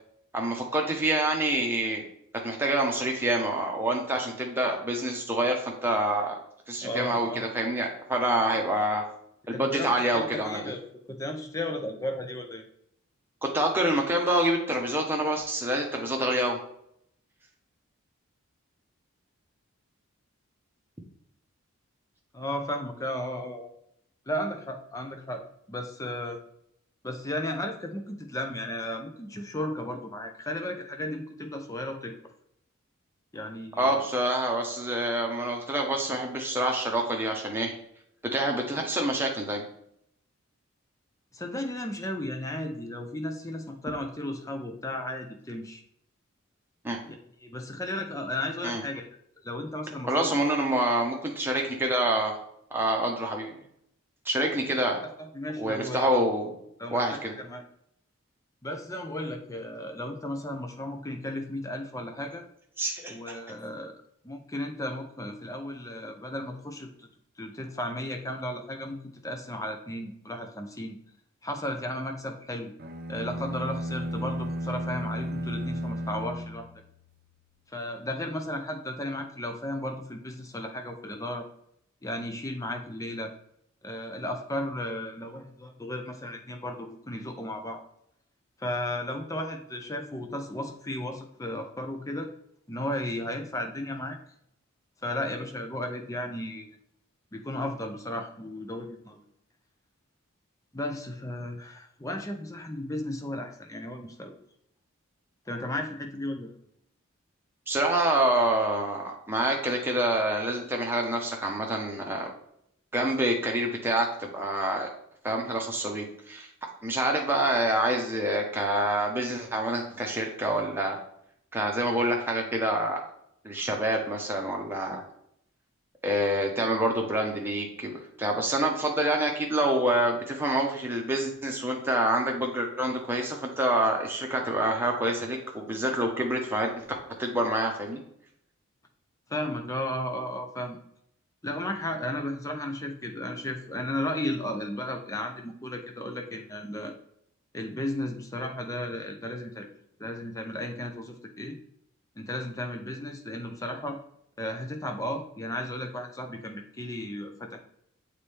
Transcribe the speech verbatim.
أمّا فكّرت فيها يعني كانت محتاجة مصاريف ياما، هو أنت عشان تبدأ business صغير فأنت هتصرف ياما أوي كده آه، فاهمني، فأنا هيبقى كنت البادجت ناوي عالية أوي تشتريها كده على كده. جديدة، كنت ناوي تشتريها ولا تأجرها دي ولا إيه؟ كنت هأجر المكان بقى وأجيب الترابيزات أنا بقى، بس لقيت الترابيزات غالية أوي. اه فاهمك، اه اه اه. لا عندك حق، عندك حق، بس آه، بس يعني عارف كانت ممكن تتلم، يعني آه، ممكن تشوف شركة برضو معاك، خلي بالك الحاجات دي ممكن تبدأ صغيرة وتكبر اه يعني. بصراحة بس زي ما أنا قلت لك، بس ما بحبش الصراحة الشراكة دي عشان إيه؟ بتح- بتحصل مشاكل دايما. صدقني لا مش قوي يعني، عادي لو في ناس في ناس محترمة كتير واصحابه وبتاع عادي بتمشي مم. يعني. بس خلي بالك آه، انا عايز اقول لك مم. حاجة، لو انت مثلا مشروع خلاص يا منى، أنا صغير. م- ممكن تشاركني كده. آه، أندرو حبيبي، تشاركني كده كده كده صاحبي ماشي، لو لو ونفتحوا لو واحد محتاج حاجة كده. معاك. بس زي ما بقول لك آه، لو انت مثلا مشروع ممكن يكلف مئة ألف ولا حاجة، وممكن انت ممكن في الاول آه، بدل ما تخش ت- ت- تدفع مية كامله ولا حاجه، ممكن تتقسم على اتنين، كل واحد خمسين. حصلت يا عم مكسب حلو، آه، لا قدر الله خسرت، برضو الخساره فاهم عليكم انتوا الاتنين، فما تتعورش لوحدك. فده غير مثلا حد تاني معاك لو فاهم برضو في البيزنس ولا حاجه وفي الاداره، يعني يشيل معاك الليله. آه، الافكار آه، لو واحد لوحده غير مثلا اتنين برضو ممكن يزقوا مع بعض. فلو انت واحد شايفه وتص- واثق فيه، واثق في افكاره وكده، ان هو هي- هيدفع الدنيا معاك، فلا يا باشا جو اهيد يعني، بيكون افضل بصراحه، وده وجهه نظري. بس ف وانا شايف بصراحه ان البيزنس هو الاحسن، يعني هو المستقبل. انت انت معايا في الحته دي ولا لا؟ بصراحة معاك كده كده، لازم تعمل حاجة لنفسك عامة، آه، جنب الكارير بتاعك، تبقى فاهم حاجة خاصة بيك. مش عارف بقى عايز كبزنس عامة، كشركة ولا كزي ما بقول لك حاجة كده للشباب مثلا، ولا آه، تعمل برضو براند ليك بتاع. بس أنا بفضل يعني أكيد لو آه، بتفهم أوي في البيزنس وأنت عندك باك جراوند كويسة، فأنت الشركة هتبقى حاجة كويسة ليك، وبالذات لو كبرت فأنت هتكبر معاها فاهمني. فاهمك اه اه اه اه فاهمك. لا معاك حق، انا بصراحه انا شايف كده، انا شايف انا أنا رايي ال- آه، بقى يعني عندي مقوله كده اقول لك ان ال- البيزنس بصراحه ده ده لازم يتعمل، لازم يتعمل ايا كانت وظيفتك ايه. انت لازم تعمل بيزنس، لانه بصراحه آه، هتتعب اه يعني. عايز اقول لك واحد صاحبي كان بيحكي لي، فتح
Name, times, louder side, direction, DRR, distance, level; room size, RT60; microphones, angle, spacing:
voice 1, 0.3-2.0 2.3-6.4 6.7-9.0 9.5-10.6 13.5-16.6 33.8-37.8 38.2-39.6 46.8-47.0 48.6-48.8 50.1-52.4 52.7-53.5 54.2-55.0 55.6-56.5 56.9-57.3 62.8-63.4 107.7-112.3 112.9-114.9 115.2-116.5 116.8-121.0 121.5-123.0 123.4-125.0 126.0-136.9 137.2-138.0, right 1 dB, 10° right, 0 dB, 1.0 m, -27 dB
voice 2, 6.8-7.5 9.5-10.8 11.1-12.6 22.3-23.7 24.3-25.4 25.7-26.4 27.0-32.1 33.3-34.0 41.3-45.8 47.1-49.1 49.4-50.3 54.9-55.1 55.3-56.3 56.8-57.6 58.6-62.4 63.1-64.0 64.2-67.1 67.4-71.0 71.4-72.7 73.1-76.7 77.7-81.5 82.0-83.3 83.8-87.8 88.6-92.3 92.7-94.2 95.0-96.7 97.3-99.2 100.7-104.4 105.5-106.5 139.3-140.8 141.4-146.9 147.5-149.7 150.0-151.6 152.2-154.0 154.4-157.7, left 1 dB, 15° left, 5 dB, 0.6 m, -34 dB
sound 1, 72.8-77.2, equal, 45° right, 0.7 m, -34 dB
7.3 x 4.2 x 3.4 m, 0.72 s
head